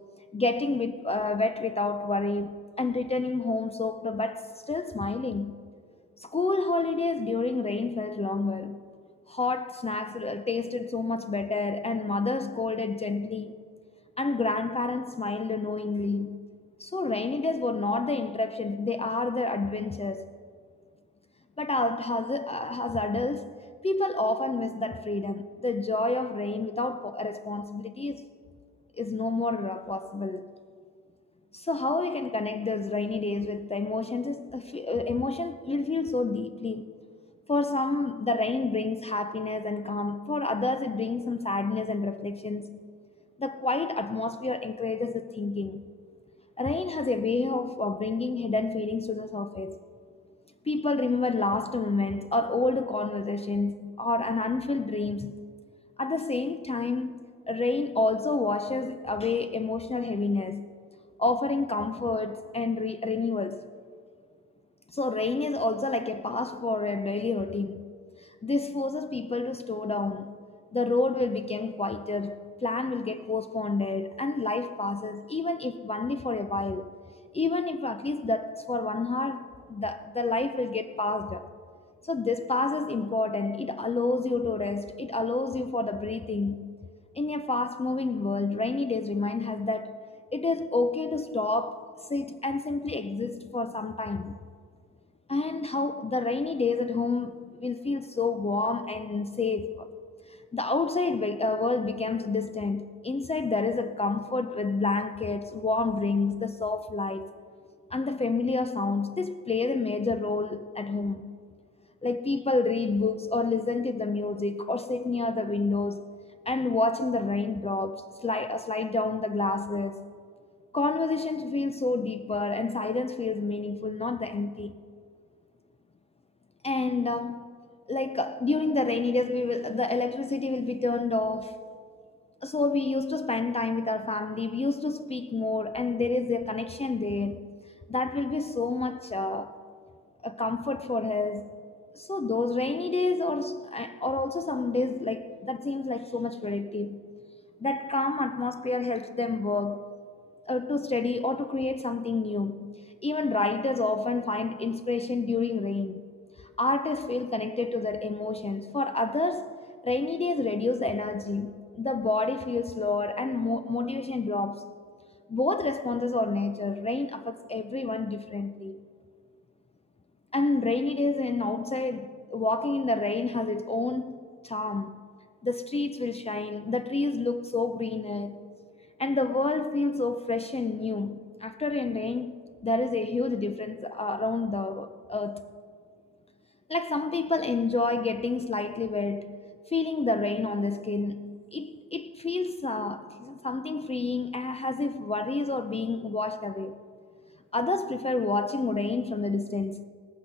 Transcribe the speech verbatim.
getting with, uh, wet without worry, and returning home soaked but still smiling. School holidays during rain felt longer. Hot snacks uh, tasted so much better, and mother scolded gently, and grandparents smiled knowingly. So, rainy days were not the interruptions, they are the adventures. But out- as, as adults, people often miss that freedom. The joy of rain without po- responsibilities is no more uh, possible. So, how we can connect those rainy days with the emotions is the fe- uh, emotion will feel so deeply. For some, the rain brings happiness and calm. For others, it brings some sadness and reflections. The quiet atmosphere encourages the thinking. Rain has a way of uh, bringing hidden feelings to the surface. People remember last moments or old conversations or an unfilled dreams. At the same time, rain also washes away emotional heaviness, offering comforts and re- renewals. So, rain is also like a pass for a daily routine. This forces people to slow down. The road will become quieter, plan will get postponed, and life passes, even if only for a while. Even if at least that's for one hour, the, the life will get passed. So, this pass is important. It allows you to rest, it allows you for the breathing. In a fast moving world, rainy days remind us that it is okay to stop, sit, and simply exist for some time, and how the rainy days at home will feel so warm and safe. The outside be- uh, world becomes distant. Inside, there is a comfort with blankets, warm drinks, the soft lights, and the familiar sounds. This plays a major role at home. Like people read books or listen to the music or sit near the windows and watching the raindrops slide, uh, slide down the glasses. Conversations feel so deeper and silence feels meaningful, not the empty. And um, like uh, during the rainy days we will the electricity will be turned off, so we used to spend time with our family, we used to speak more, and there is a connection there that will be so much uh, a comfort for us. So those rainy days or or also some days like that seems like so much productive. That calm atmosphere helps them work uh, to study or to create something new. Even writers often find inspiration during rain. Artists feel connected to their emotions. For others, rainy days reduce energy. The body feels slower and mo- motivation drops. Both responses are nature. Rain affects everyone differently. And rainy days in outside, walking in the rain has its own charm. The streets will shine, the trees look so greener, and the world feels so fresh and new. After a rain, there is a huge difference around the earth. Like some people enjoy getting slightly wet, feeling the rain on the skin. It, it feels uh, something freeing, as if worries are being washed away. Others prefer watching rain from the distance.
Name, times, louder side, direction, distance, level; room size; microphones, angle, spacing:
voice 1, 0.3-5.5 6.2-8.8 9.3-13.6 14.2-16.4 16.8-20.3 21.6-28.3 28.9-30.4 31.5-36.9 37.5-42.8 43.4-45.8 46.6-49.8 50.6-55.4 56.0-57.2 57.5-60.6 61.2-63.7 64.9-67.9 68.2-70.3 70.7-76.9 77.3-81.5 82.0-86.7 87.2-90.1 90.3-91.8 92.1-94.4 95.3-99.9 100.3-107.3 107.9-111.3 112.0-116.1 116.5-120.1 120.7-124.7 126.6-127.4 127.9-131.7 132.4-137.4 137.9-139.6 140.2-141.5 141.9-147.1 147.6-149.9 150.5-152.7 153.0-156.0 156.6-159.6 159.8-164.7 165.3-168.8 170.3-174.2 174.4-175.0 175.4-178.4 179.0-182.3 182.6-185.5 186.7-189.3 189.7-196.8 197.5-199.8, left 3 dB, 20° left, 0.5 m, -29 dB
18.5 x 8.5 x 6.1 m
cardioid pair, 90°, 30 cm